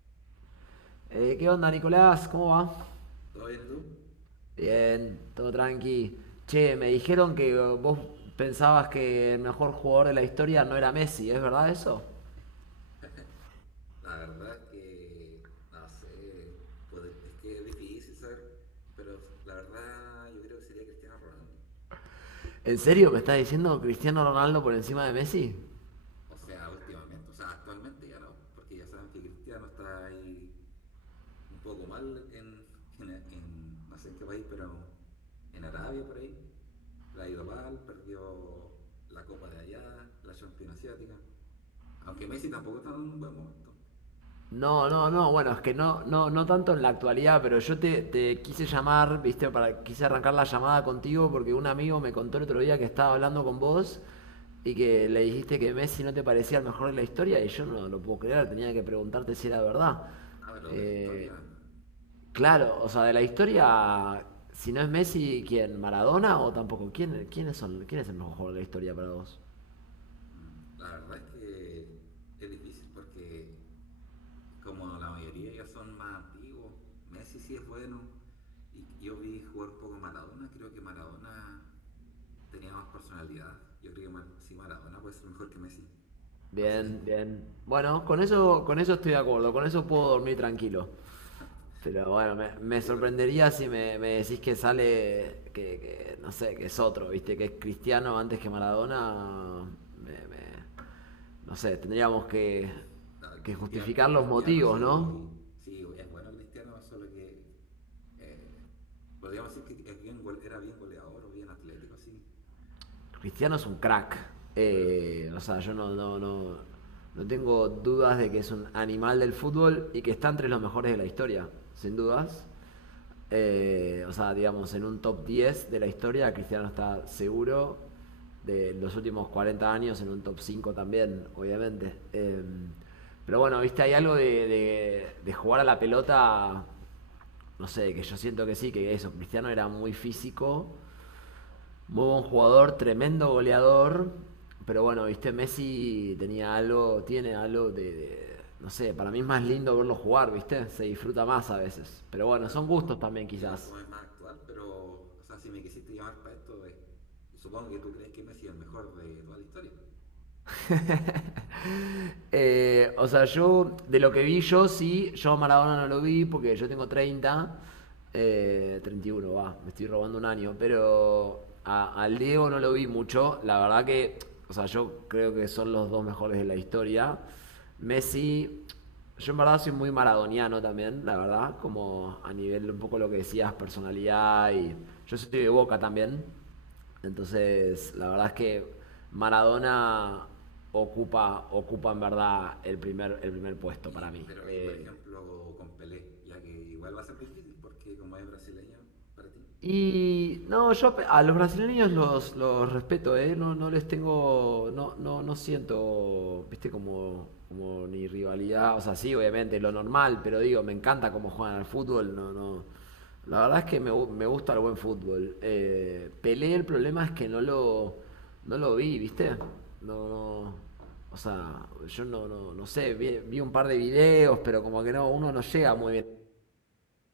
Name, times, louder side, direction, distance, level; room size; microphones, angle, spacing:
voice 1, 1.1-2.9 4.6-6.1 6.5-12.1 21.9-25.6 44.5-54.4 54.6-60.3 60.7-61.3 62.3-64.3 64.6-69.3 86.5-90.9 91.9-101.2 101.5-102.8 103.4-103.7 104.0-105.1 113.2-116.6 117.1-122.5 123.3-132.8 133.0-136.7 137.6-141.4 141.9-144.3 144.7-153.6 160.5-167.9 168.1-174.2 174.5-178.5 179.2-186.4 187.0-188.7 189.1-190.3 190.7-194.8 199.6-212.6 213.3-218.0 218.5-226.0, right 4 dB, 75° right, 0.9 m, -26 dB
voice 2, 3.3-3.9 13.0-13.3 14.0-15.4 15.7-16.6 16.9-18.4 19.0-21.6 26.3-30.5 31.5-32.7 33.0-34.9 35.5-36.4 37.1-38.7 39.1-41.2 42.0-43.8 60.4-61.6 70.3-71.9 72.4-73.5 74.6-76.7 77.0-78.1 78.7-81.7 82.5-85.9 86.6-86.9 91.1-91.9 92.8-93.2 103.2-105.3 105.6-107.5 108.2-108.6 109.2-112.2 114.7-115.0 152.4-152.9 153.4-156.8 157.3-159.7 161.7-161.8 193.9-199.5, left 1 dB, 70° left, 3.8 m, -46 dB
28.5 x 19.5 x 7.0 m
head